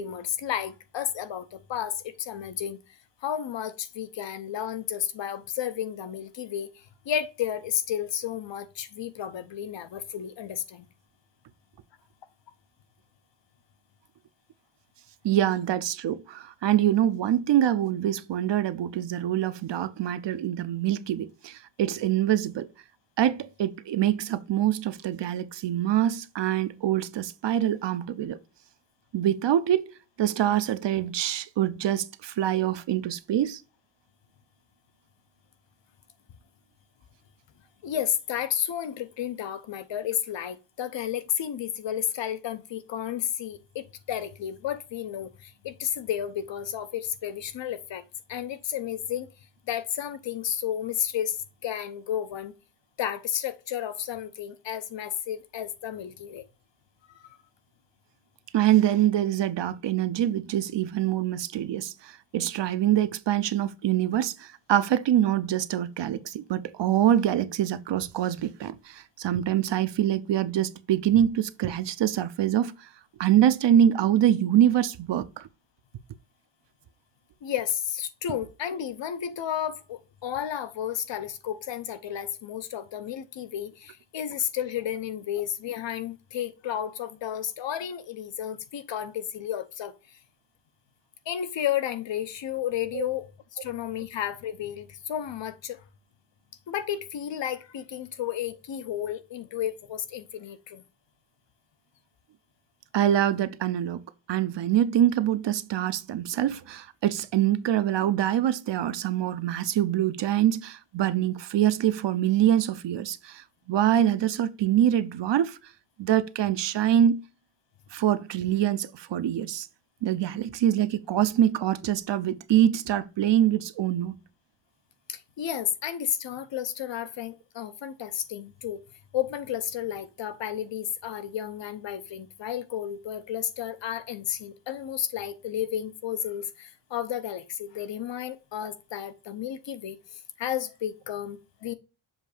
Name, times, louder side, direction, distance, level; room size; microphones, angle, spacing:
voice 1, 0.0-2.8 3.2-10.9 37.8-48.0 48.3-49.3 49.7-51.4 51.6-52.5 53.0-56.5 77.4-90.2 91.3-95.8 96.7-100.8 125.1-128.8 129.1-141.7, left 10 dB, 65° left, 0.8 m, -32 dB
voice 2, 15.2-22.7 23.2-28.4 29.1-29.9 30.2-33.6 58.5-72.9 73.2-75.5 92.9-93.1 102.9-104.0 104.3-115.6 116.0-117.2 117.9-119.7 120.0-124.2, right 11 dB, 60° right, 0.6 m, -25 dB
7.3 x 2.7 x 4.9 m
wide cardioid pair, 115°, 48 cm